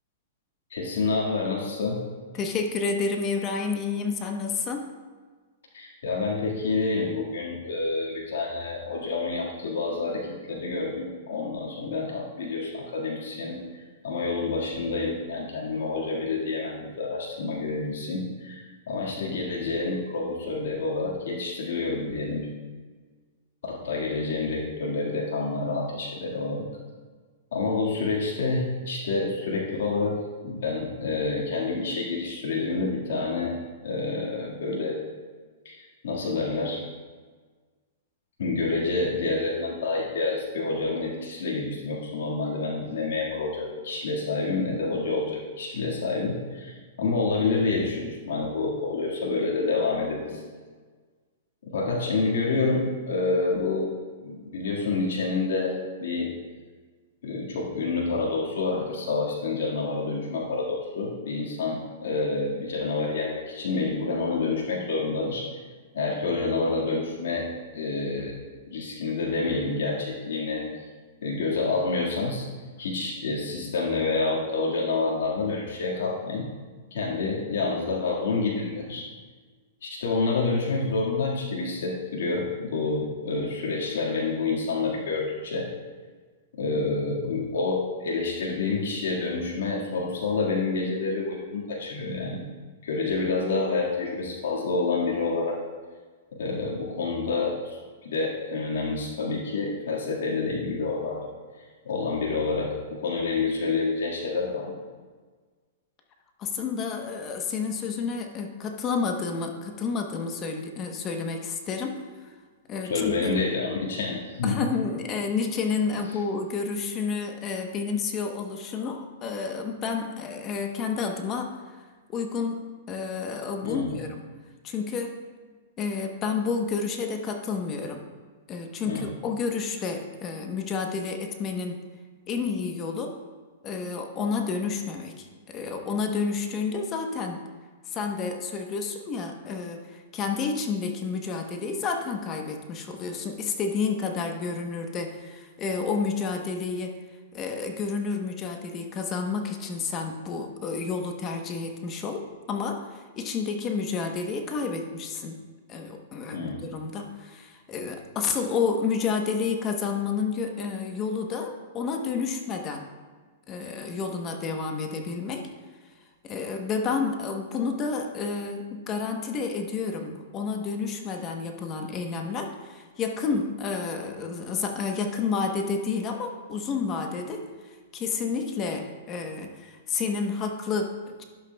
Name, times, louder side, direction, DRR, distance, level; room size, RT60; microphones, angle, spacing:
voice 1, 0.7-2.0 5.7-13.6 14.0-22.5 23.6-26.7 27.5-30.1 30.4-33.5 33.8-34.9 35.6-36.8 38.4-50.4 51.7-53.9 54.2-56.3 57.2-65.5 65.9-68.4 68.7-70.8 71.2-72.5 72.8-76.5 76.9-79.1 79.8-85.7 86.6-92.4 92.8-95.6 96.4-101.3 101.8-104.7 112.8-114.6 123.6-124.0 128.9-129.1 156.3-156.6, left 3 dB, 75° left, -3 dB, 1.7 m, -28 dB
voice 2, 2.3-4.9 106.4-111.9 112.2-112.3 112.7-113.4 114.4-121.5 122.1-122.6 122.9-124.2 124.6-125.1 125.8-128.0 128.5-131.8 132.3-133.1 133.6-137.4 137.8-147.0 147.3-155.4 155.7-162.9 163.5-165.4 166.2-177.4 177.9-181.2, left 5 dB, 30° left, 4 dB, 0.9 m, -30 dB
11.0 x 7.7 x 2.2 m, 1.4 s
hypercardioid pair, 135°, 0 cm